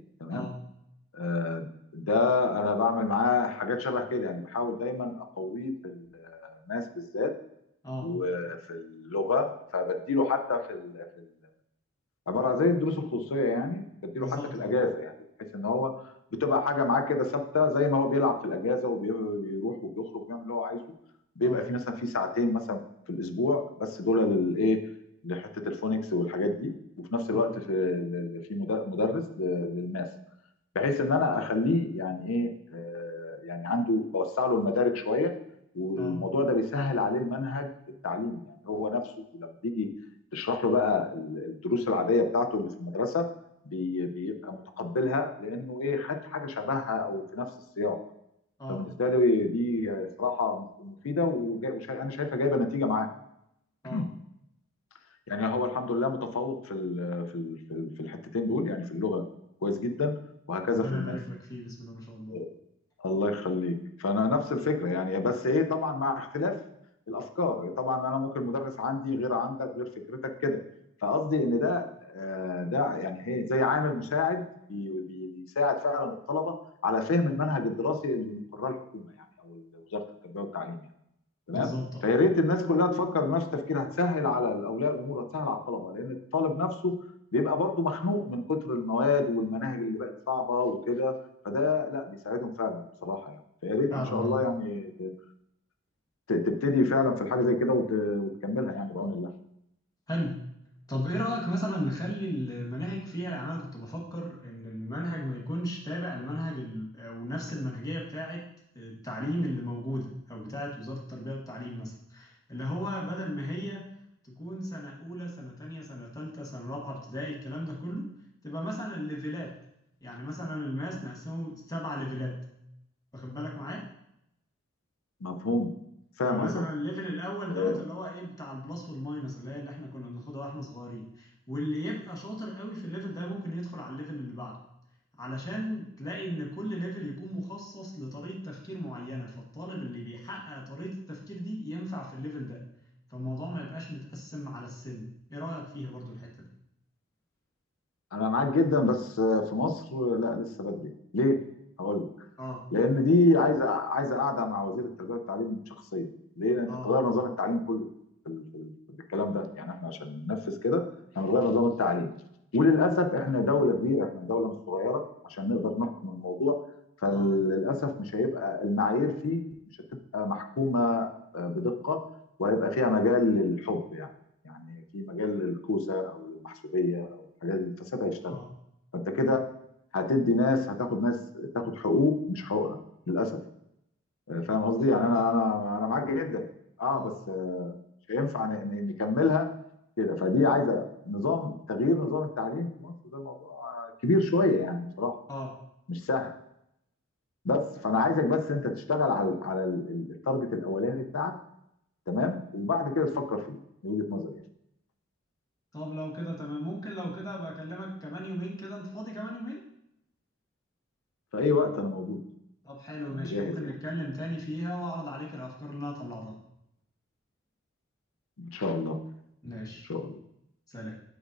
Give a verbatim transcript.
تمام. آه. آآ ده أنا باعمل معاه حاجات شبه كده، يعني باحاول دايمًا أقويه في الMath بالذات آه. وفي اللغة، فبادّي له حتى في ال في ال عبارة زي الدروس الخصوصية يعني، بادّي له حتى في بالضبط آه. الأجازة يعني، بحيث إن هو بتبقى حاجة معاه كده ثابتة، زي ما هو بيلعب في الأجازة وبي بيروح وبيخرج وبيعمل اللي هو عايزه، بيبقى في آه. مثلًا في ساعتين مثلًا في الأسبوع بس دُولة للإيه، لحتة الphonics والحاجات دي، وفي نفس الوقت إمم. في ال ال في مد مدرس ل للMath، بحيث إن أنا أخلّيه يعني إيه، آآ يعني عنده باوسّع له المدارك شوية، آه. والموضوع ده بيسهّل عليه المنهج التعليمي، يعني هو نفسه لمّا بييجي تشرح له بقى ال الدروس العادية بتاعته اللي في المدرسة، بي بيبقى متقبّلها لإنه إيه، خَد حاجة شبهها أو في نفس السياق، آه. فبالنسبة لي دي صراحة مف مفيدة وج وشا أنا شايفها جايبة نتيجة معاه. آه. يعني هو الحمد لله متفوّق في ال في ال في ال في الحتتين دول، يعني في اللغة كويس جدًا، وهكذا في ربنا يبارك الMath. لك فيه، بسم الله ما شاء الله. الله يخلّيك. فأنا نفس الفكرة يعني، بس إيه طبعًا مع اختلاف الأفكار، طبعًا أنا ممكن المدرس عندي غير عندك، غير فكرتك كده، فقصدي إن ده آآ ده يعني هي زي عامل مساعد بي بي بيساعد فعلًا الطلبة على فهم المنهج الدراسي اللي مقرّاه الحكومة يعني أو ال وزارة التربية والتعليم يعني، تمام؟ بالضبط فيا آه. ريت الناس كلّها تفكّر بنفس تفكيرها، هتسهّل على ال أولياء الأمور، هتسهّل على الطلبة، لإن الطالب نفسه بيبقى برضه مخنوق من كتر المواد والمناهج اللي بقت صعبة وكده، فده لأ بيساعدهم فعلًا بصراحة يعني، فيا ريت إن فعلًا شاء الله آه. يعني ت ت تبتدي فعلًا في الحاجة زي كده وت وتكمّلها يعني بعون الله. حلو. طب إيه رأيك مثلًا نخلّي المناهج فيها، يعني أنا كنت بافكّر إن المنهج ما يكونش تابع لمنهج ال أو نفس المنهجية بتاعة التعليم اللي موجودة أو بتاعة وزارة التربية والتعليم مثلًا، اللي هو بدل ما هي تكون سنة أولى، سنة تانية، سنة تالتة، سنة رابعة ابتدائي، الكلام ده كله، تبقى مثلًا الليفلات، يعني مثلًا الMath نقسّمه سبع ليفلات، واخد بالك معايا؟ مفهوم، فاهم قصدك. فمثلا الليفل الاول دوت آآ اللي هو ايه بتاع البلس والماينس، اللي هي اللي احنا كنا بناخدها واحنا صغيرين، واللي يبقى شاطر قوي في الليفل ده ممكن يدخل على الليفل اللي بعده، علشان تلاقي ان كل ليفل يكون مخصص لطريقة تفكير معينة، فالطالب اللي بيحقق طريقة التفكير دي ينفع في الليفل ده، فالموضوع ما يبقاش متقسم على السن. ايه رأيك فيها برضو الحتة دي؟ أنا معاك جدًا، بس في مصر لأ لسه بدري، ليه؟ هاقول لك. اه. لان دي عايزه عايزه قاعده مع وزير التربيه والتعليم شخصيا، ليه؟ لان انت اه. بتغير نظام التعليم كله في ال- في ال- بالكلام ده، يعني احنا عشان ننفذ كده احنا بنغير نظام التعليم، وللاسف احنا دوله كبيره، احنا دوله مش صغيره عشان نقدر نحكم الموضوع، اه. فللاسف مش هيبقى المعايير فيه مش هتبقى محكومه آه، بدقه، وهيبقى فيها مجال للحب يعني، يعني في مجال للكوسه او للمحسوبيه او الحاجات دي، الفساد هيشتغل، اه. فانت كده هتدي ناس هتاخد ناس تاخد حقوق مش حقوقها للاسف. آه، فاهم قصدي؟ يعني انا انا انا معاك جدا. اه اه. بس آه، مش هينفع ن- ن- نكملها كده، فدي عايزه نظام تغيير نظام التعليم في مصر، ده موضوع كبير شويه يعني بصراحه، اه. مش سهل. بس فانا عايزك بس انت تشتغل على على ال- ال- التارجت الاولاني بتاعك، تمام، وبعد كده تفكر فيه، من وجهه نظري يعني. طب لو كده تمام، ممكن لو كده ابقى اكلمك كمان يومين كده، انت فاضي كمان يومين؟ في اي وقت انا موجود، طب حلو انا ماشي، جاهز ممكن يعني. نتكلم تاني فيها واعرض عليك الافكار اللي انا طلعتها. ان شاء الله. ان ماشي. شاء الله. سلام.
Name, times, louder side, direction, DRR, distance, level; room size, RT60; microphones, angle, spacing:
voice 1, 1.1-7.3 8.0-11.3 12.3-15.1 15.5-16.0 16.4-20.8 21.4-22.8 23.1-24.8 25.2-26.7 27.1-30.1 30.7-35.3 35.7-37.7 38.0-39.9 40.3-43.3 43.7-47.5 47.8-48.0 48.7-53.1 53.8-54.1 55.3-59.3 59.6-60.2 60.5-61.3 62.3-62.5 63.0-66.6 67.1-70.6 71.0-74.4 74.7-76.6 76.8-79.1 79.4-80.9 81.5-81.7 82.0-87.0 87.3-91.2 91.4-95.1 96.3-99.3 125.2-125.8 126.2-126.6 127.5-127.8 148.1-151.5 151.8-152.1 152.7-155.6 155.9-156.1 156.4-157.9 158.3-160.9 161.2-162.1 162.5-165.0 165.3-166.6 167.0-169.4 170.1-171.1 171.3-172.1 172.4-174.1 174.4-178.4 178.9-179.4 179.9-182.8 183.1-183.4 184.3-186.5 186.8-187.8 188.1-189.5 190.0-195.1 195.9-196.4 197.4-201.4 202.1-204.4 211.3-212.2 213.1-213.7 218.4-219.0 219.9-220.2, left 3 dB, 85° left, 7 dB, 0.6 m, -28 dB
voice 2, 14.1-14.7 21.4-21.6 27.3-27.5 36.0-36.2 48.6-48.8 53.8-54.1 60.6-62.4 81.5-82.1 93.9-94.4 100.1-100.4 100.9-108.5 108.7-113.8 114.2-118.1 118.4-119.5 120.0-122.4 123.1-123.8 126.3-134.6 135.2-142.6 143.1-146.5 152.4-152.6 156.7-156.9 167.1-167.3 178.3-178.5 184.5-185.2 186.9-187.1 195.3-195.5 205.7-209.6 212.6-216.4 219.4-219.8 220.7-220.9, equal, 20° left, -2 dB, 1.3 m, -36 dB
8.2 x 5.0 x 2.6 m, 0.77 s
head